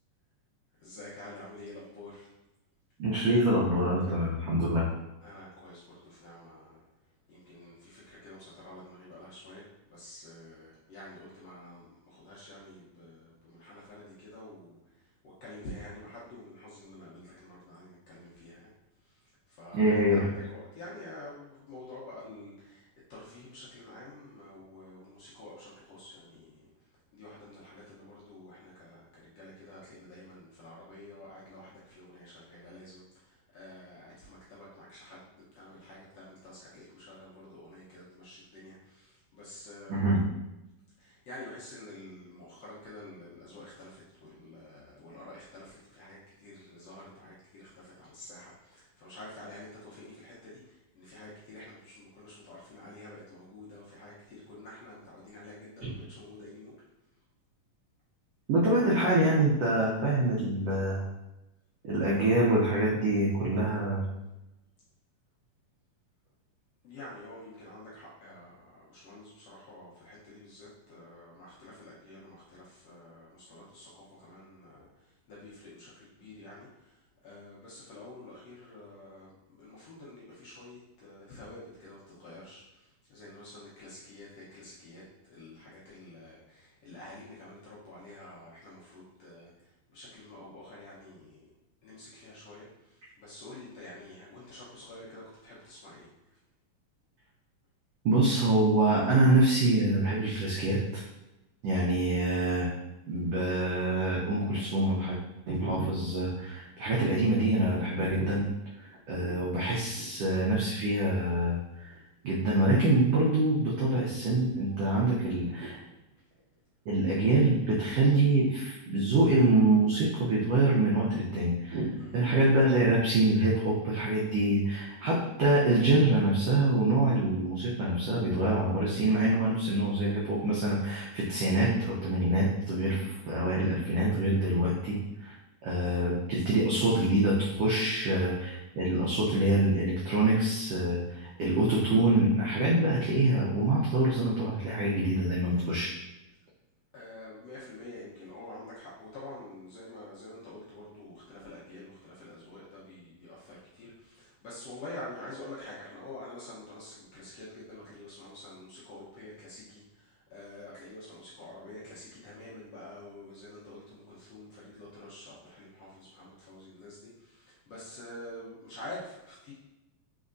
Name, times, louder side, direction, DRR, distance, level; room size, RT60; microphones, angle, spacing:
voice 1, 0.8-2.3 5.2-6.8 7.3-14.8 15.2-18.7 19.5-26.7 27.1-40.1 41.0-56.7 66.8-74.9 75.3-76.9 77.2-89.5 89.9-91.4 91.8-96.1 122.0-122.2 146.9-169.5, left 2 dB, 70° left, -7 dB, 1.6 m, -48 dB
voice 2, 3.0-4.9 19.7-20.3 39.9-40.2 55.8-55.9 58.5-61.0 61.9-64.1 98.0-101.0 101.6-102.7 103.1-105.2 105.5-108.5 108.8-111.9 112.2-115.8 116.9-135.3 135.6-145.9, right 2 dB, 85° right, -5 dB, 1.4 m, -26 dB
4.3 x 4.2 x 2.5 m, 0.94 s
omnidirectional pair, 3.8 m